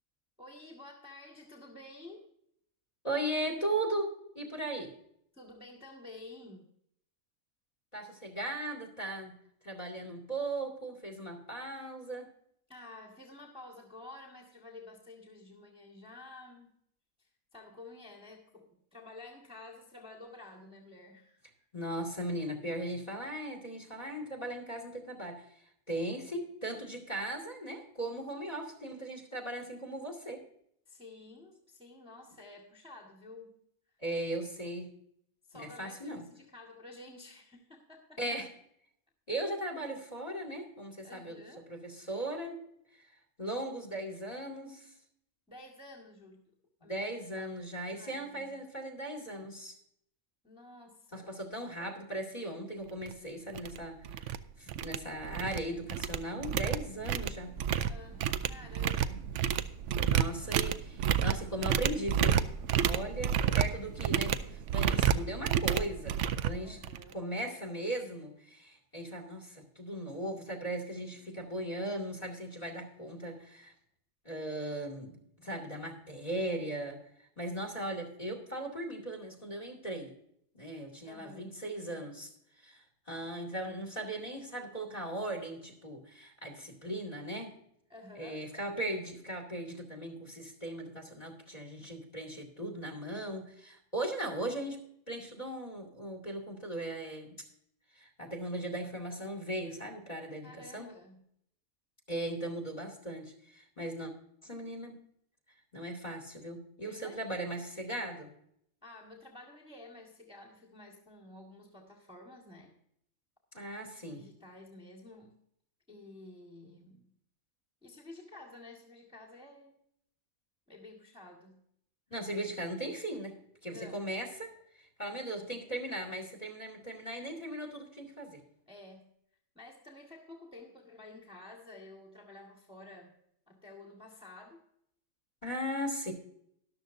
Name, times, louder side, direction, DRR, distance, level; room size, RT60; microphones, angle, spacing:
voice 1, 0.4-2.3 5.3-6.7 12.7-16.7 17.2-21.4 30.9-33.6 35.5-38.4 41.0-41.7 45.5-46.4 46.8-47.1 47.4-48.6 50.4-51.3 57.9-59.3 66.6-67.2 77.6-77.7 81.0-81.5 87.9-88.4 100.4-101.2 106.8-107.6 108.8-112.7 114.1-115.4 115.9-117.1 117.8-119.8 120.7-121.6 123.7-124.0 125.3-125.6 128.7-129.1 129.5-133.1 133.5-134.6, left 2 dB, 5° right, -2 dB, 1.6 m, -51 dB
voice 2, 3.0-4.9 7.9-9.3 9.6-12.3 21.7-25.5 25.9-30.4 34.0-34.9 35.5-36.2 38.2-38.5 39.3-41.4 41.7-42.6 42.9-43.0 43.4-44.9 46.8-49.7 51.1-54.3 54.6-57.6 60.0-62.5 62.8-66.8 67.1-73.7 74.2-77.0 77.4-80.1 80.5-82.3 82.6-87.5 88.2-94.8 95.1-97.4 97.9-100.9 102.1-104.1 104.4-105.0 105.7-108.3 113.5-114.3 122.1-123.4 123.6-124.5 124.8-128.4 135.4-136.1, right 1 dB, 25° left, 4 dB, 2.3 m, -38 dB
sound 1, 53.0-53.1 53.5-53.8 54.0-54.4 54.7-55.6 55.9-67.1, right 9 dB, 65° right, 0.8 m, -30 dB
13.0 x 11.5 x 2.6 m, 0.71 s
omnidirectional pair, 1.5 m